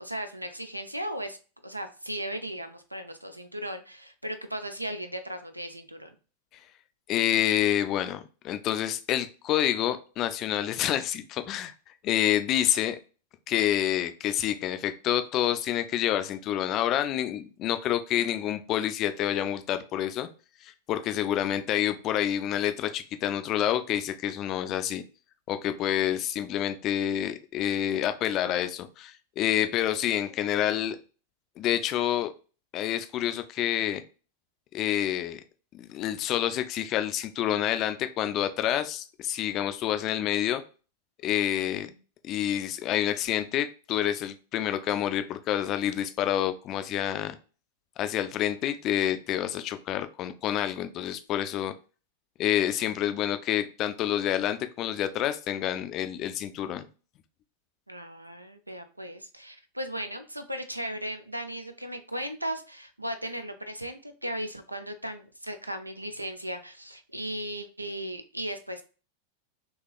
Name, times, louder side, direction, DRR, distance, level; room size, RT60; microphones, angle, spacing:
voice 1, 0.0-1.4 1.6-6.1 41.6-42.0 57.9-68.8, right 1 dB, 85° right, 8 dB, 0.4 m, -36 dB
voice 2, 7.1-11.7 12.0-13.0 13.5-20.3 20.6-25.0 25.5-31.0 31.6-32.3 32.7-34.0 34.7-35.4 35.8-40.6 41.2-41.9 42.2-47.3 48.0-51.7 52.4-56.9, left 11 dB, 35° left, 10 dB, 0.4 m, -28 dB
3.8 x 2.9 x 2.3 m, 0.36 s
figure-of-eight pair, 90°, 0 cm